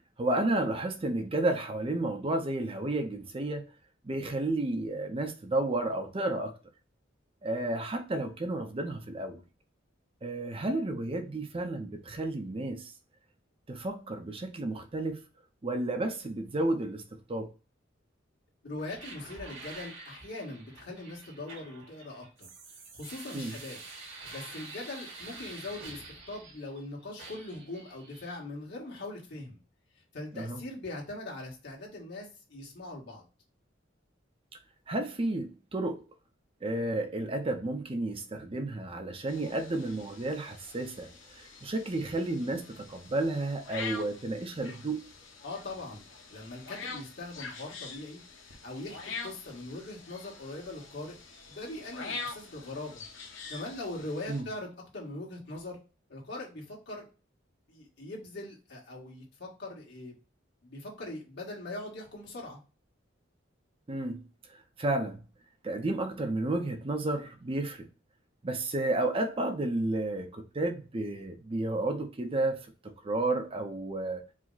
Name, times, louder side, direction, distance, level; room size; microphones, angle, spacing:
voice 1, 0.2-3.6 4.0-6.6 7.4-9.4 10.2-12.9 13.7-15.2 15.6-17.5 23.3-23.5 30.3-30.6 34.9-36.0 36.6-41.1 41.4-45.1 54.3-54.5 63.9-64.2 64.8-65.2 65.6-67.9 68.4-74.2, right 2 dB, 30° right, 0.6 m, -32 dB
voice 2, 18.6-22.5 22.9-23.8 24.3-26.0 26.3-29.6 30.1-33.2 45.4-46.0 46.3-48.2 48.5-51.2 51.5-53.0 53.5-55.8 56.1-57.1 57.7-60.2 60.6-62.6, left 2 dB, 65° left, 1.7 m, -41 dB
sound 1, 18.8-26.8 27.2-28.4, right 3 dB, 90° right, 2.2 m, -47 dB
sound 2, 39.3-54.4, left 4 dB, 80° left, 1.0 m, -45 dB
4.9 x 2.1 x 3.8 m
head